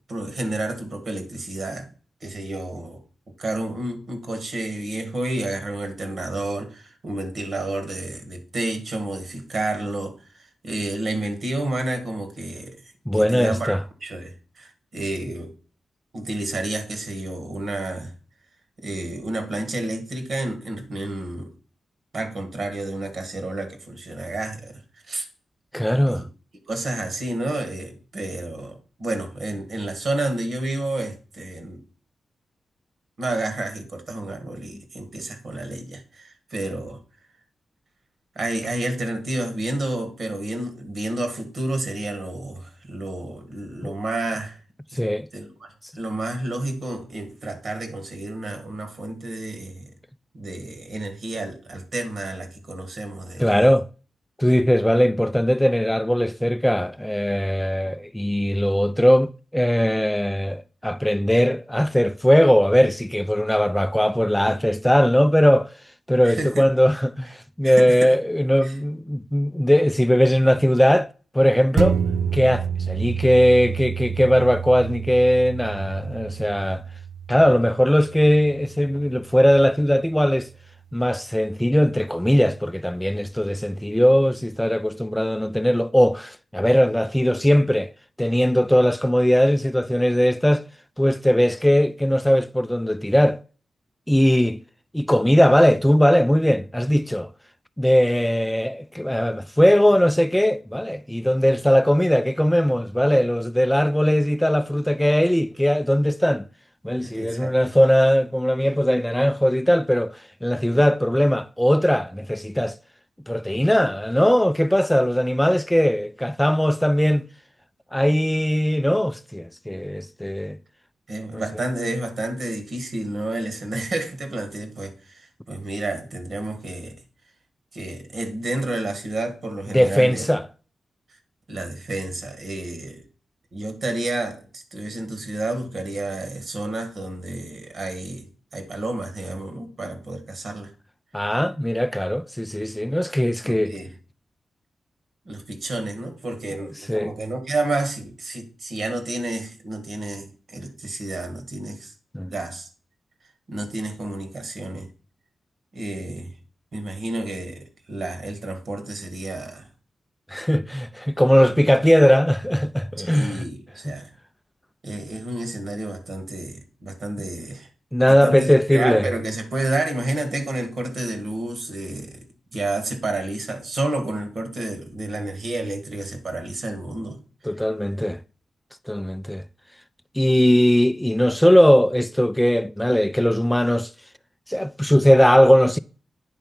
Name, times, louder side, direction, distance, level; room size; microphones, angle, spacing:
voice 1, 0.1-1.9 2.2-3.0 3.4-12.8 13.1-15.5 16.1-18.1 18.8-21.5 22.1-24.8 25.1-25.3 26.1-26.2 26.7-31.8 33.2-37.0 38.4-44.6 44.9-45.0 45.3-49.9 50.3-53.7 66.2-66.7 67.6-68.1 68.6-68.7 107.0-107.5 121.1-127.0 127.7-130.2 131.5-133.0 133.5-140.7 143.4-143.9 145.3-151.9 152.3-152.7 153.5-154.9 155.7-156.3 156.7-159.7 163.0-164.1 164.8-167.7 168.1-172.2 172.5-177.2, right 2 dB, 65° right, 1.8 m, -30 dB
voice 2, 13.1-13.8 25.7-26.3 43.8-43.9 44.9-45.3 53.4-53.9 54.4-65.7 66.1-72.0 72.3-76.8 77.3-80.5 80.9-87.9 88.2-90.6 91.0-93.4 94.1-94.6 94.9-97.3 97.8-106.5 106.8-112.8 113.3-117.3 117.9-120.6 121.3-121.4 129.7-130.4 141.1-143.7 146.9-147.1 152.1-152.3 160.3-163.5 163.8-163.9 167.9-169.1 177.5-178.2 178.9-179.4 180.2-183.9 184.5-185.8, equal, 5° left, 0.4 m, -19 dB
sound 1, 71.8-80.6 81.0-81.1, right 7 dB, 85° right, 0.6 m, -29 dB
9.0 x 3.5 x 5.8 m
supercardioid pair, 45°, 0 cm